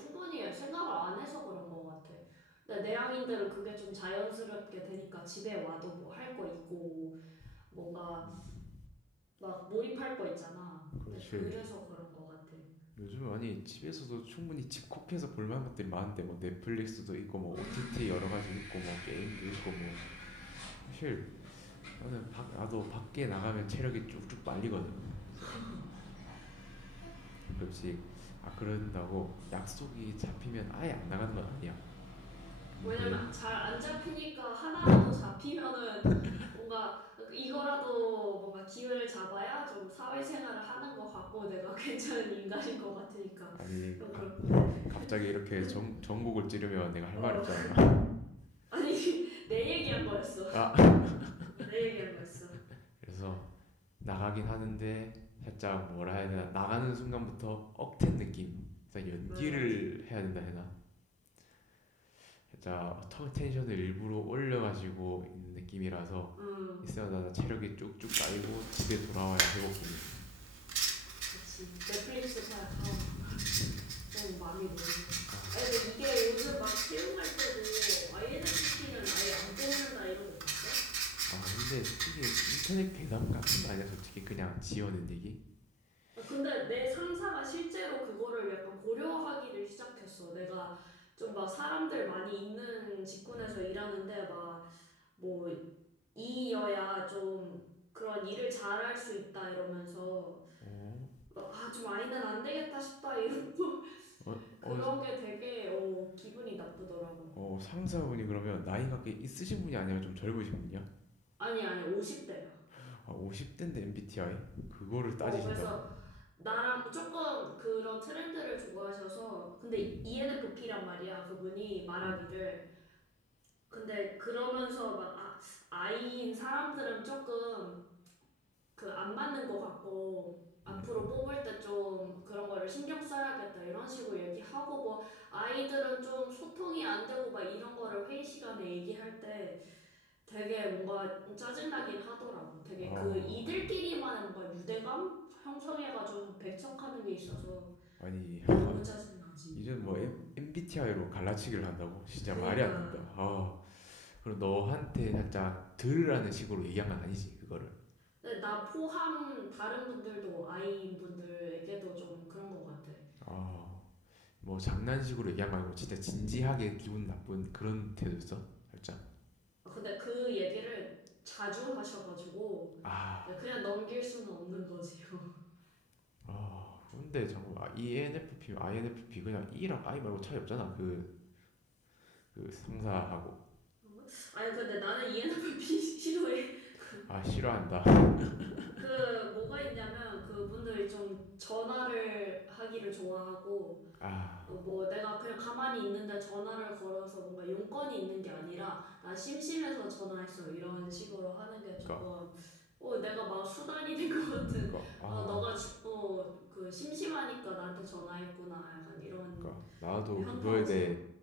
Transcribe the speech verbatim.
충분히 생각을 안 해서 그런 것 같아. 근데 내향인들은 그게 좀 자연스럽게 되니까 집에 와도 뭐 할 거 있고 뭔가 막 몰입할 거 있잖아. 그렇지. 그래서 그런 것 같아. 요즘 아니 집에서도 충분히 집콕해서 볼만한 것들이 많은데 뭐 넷플릭스도 있고 뭐 오티티 여러 가지 있고 뭐 게임도 있고 뭐 사실 나는 바, 나도 밖에 나가면 체력이 쭉쭉 빨리거든. 가끔씩 아 그런다고 약속이 잡히면 아예 안 나가는 건 아니야. 왜냐면 잘 안 잡히니까 하나라도 잡히면은 뭔가 이거라도 뭔가 기회를 잡아야 좀 사회생활을 하는 것 같고 내가 괜찮은 인간인 것 같으니까. 아니 가, 갑자기 이렇게 정, 전곡을 찌르면 내가 할 말 없잖아. 아니 내 얘기한 거였어. 아. 내 얘기한 거였어. 그래서 나가긴 하는데 살짝 뭐라 해야 되나 나가는 순간부터 억텐 느낌. 그래서 연기를 맞아. 해야 된다 해나. 살짝 턱 텐션을 일부러 올려가지고 있는 느낌이라서 음. 있어야 체력이 쭉쭉 쌓이고 집에 돌아와야 회복되는. 그치. 넷플릭스 잘 가고 너무 많이 보는 거. 아니 근데 이게 요즘 막 채용할 때도 아이엔에프피는 아예 안 뽑는다 이런 거 봤어? 아 근데 이게 인터넷 괴담 같은 거 아니야 솔직히 그냥 지어낸 얘기? 근데 내 상사가 실제로 그거를 약간 고려하기를 시작했어. 내가 좀 막 사람들 많이 있는 직군에서 일하는데 막 뭐 이여야 좀 그런 일을 잘할 수 있다 이러면서 아 좀 아이는 안 되겠다 싶다 이러고 어, 그런 어, 게 되게 어, 기분이 나쁘더라고. 어 상사분이 그러면 나이가 꽤 있으신 분이 아니라 좀 젊으신 분이야? 아니 아니 오십 대야. 아 오십 대인데 엠비티아이? 그거를 따지신다고? 어, 나랑 조금 그런 트렌드를 좋아하셔서 근데 이엔에프피란 말이야 그분이 말하기를. 근데 그러면서 막 아, 아이인 사람들은 조금 그 안 맞는 것 같고 앞으로 뽑을 때 좀 그런 거를 신경 써야겠다 이런 식으로 얘기하고 뭐 아이들은 좀 소통이 안 되고 막 이런 거를 회의 시간에 얘기할 때 되게 뭔가 짜증나긴 하더라고. 되게 어. 그 이들끼리만 뭔가 유대감 형성해가지고 배척하는 게 있어서 아니 너무 짜증나지. 이제 뭐 엠비티아이로 갈라치기를 한다고? 진짜 그러니까. 말이 안 된다. 아, 그럼 너한테 살짝 들으라는 식으로 얘기한 건 아니지 그거를? 근데 나 포함 다른 분들도 아이인 분들에게도 좀 그런 것 같아. 아, 뭐 장난식으로 얘기한 거 아니고 진짜 진지하게 기분 나쁜 그런 태도였어? 살짝? 근데 그 얘기를 자주 하셔가지고 아. 그냥 넘길 수는 없는 거지요. 아 근데 자꾸 이엔에프피, 아이엔에프피 그냥 E랑 I 말고 차이 없잖아 그, 그 상사하고. 아니 근데 나는 이엔에프피 싫어해. 아 싫어한다. 그 뭐가 있냐면 그분들이 좀 전화를 하기를 좋아하고 아. 뭐 내가 그냥 가만히 있는데 전화를 걸어서 뭔가 용건이 있는 게 아니라 나 심심해서 전화했어 이런 식으로 하는 게 조금 그러니까. 어 내가 막 수단이 된 것 같은. 그러니까. 아. 어, 너가 어, 그 심심하니까 나한테 전화했구나 약간 이런. 그러니까. 나도 그거에 대해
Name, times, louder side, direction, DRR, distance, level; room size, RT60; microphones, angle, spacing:
voice 1, 0.0-8.5 9.4-12.7 17.5-17.9 25.4-25.9 32.8-35.1 35.4-36.0 36.6-44.6 45.6-45.7 47.2-47.8 48.7-50.7 51.7-52.5 53.2-53.3 59.3-59.7 66.4-66.8 71.3-73.6 74.1-80.8 86.2-94.9 95.2-95.6 96.2-97.6 97.9-100.6 101.4-107.3 111.4-112.6 115.2-115.8 116.0-122.6 123.7-127.8 128.8-130.4 130.7-140.0 140.3-147.7 148.6-150.2 152.2-153.0 158.2-163.0 169.6-170.9 171.2-172.7 173.3-175.3 183.8-187.0 188.8-193.8 194.5-209.9 210.1-211.0, equal, 15° right, -7 dB, 0.8 m, -40 dB
voice 2, 8.2-8.6 10.9-11.6 13.0-21.2 21.5-25.4 27.6-31.7 32.8-33.2 34.8-35.0 36.0-36.6 43.6-48.0 50.5-51.7 52.5-52.6 53.0-53.5 54.0-58.6 58.9-60.7 62.2-66.3 66.8-70.2 71.4-71.7 72.7-73.9 75.1-75.5 81.3-85.4 86.1-86.3 93.3-93.5 100.6-101.1 104.3-104.8 107.4-110.8 112.7-115.7 119.8-119.9 122.0-122.2 130.7-130.9 142.8-143.3 147.4-147.5 148.0-148.9 149.5-157.7 163.2-163.8 164.1-168.4 168.8-169.0 172.8-173.4 176.2-181.0 182.0-183.3 186.9-188.8 189.5-189.6 190.4-190.7 194.0-194.5 201.9-202.0 204.3-205.4 209.3-211.0, left 2 dB, 35° left, 7 dB, 0.3 m, -36 dB
sound 1, 17.5-34.2, left 1 dB, 70° left, 1.1 m, -50 dB
Writing, 68.0-84.4, right 4 dB, 70° right, 0.7 m, -38 dB
4.8 x 2.7 x 3.9 m, 0.75 s
head